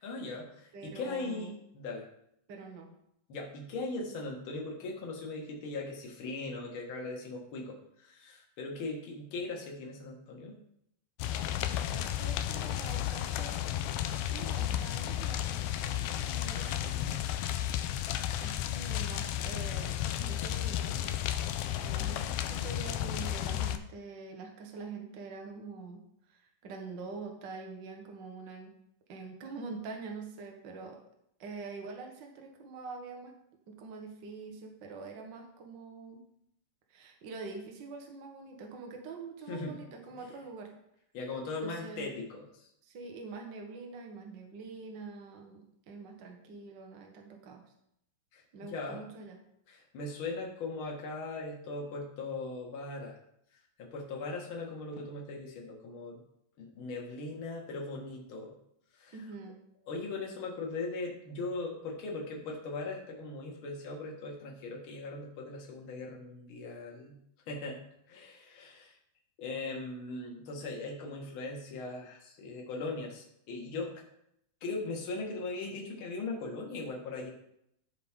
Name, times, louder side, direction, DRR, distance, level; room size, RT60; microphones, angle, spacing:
voice 1, 0.0-2.0 3.3-10.5 39.5-39.8 41.1-42.7 48.3-49.0 49.7-53.2 53.8-56.2 56.6-58.5 59.0-59.2 59.9-67.2 67.5-67.8 68.1-69.0 69.4-74.0 74.6-77.3, left 3 dB, 45° left, 0 dB, 2.2 m, -39 dB
voice 2, 0.7-1.5 2.5-2.9 11.9-13.6 14.1-17.2 18.4-21.2 21.6-26.0 26.3-28.7 29.1-31.0 31.4-33.3 33.7-36.2 36.9-40.7 41.6-42.1 42.8-47.6 48.5-49.4 59.1-59.6, right 4 dB, 65° right, 3 dB, 1.1 m, -45 dB
sound 1, 11.2-23.8, left 12 dB, 85° left, 2.4 m, -33 dB
14.0 x 5.2 x 3.8 m, 0.75 s
omnidirectional pair, 4.1 m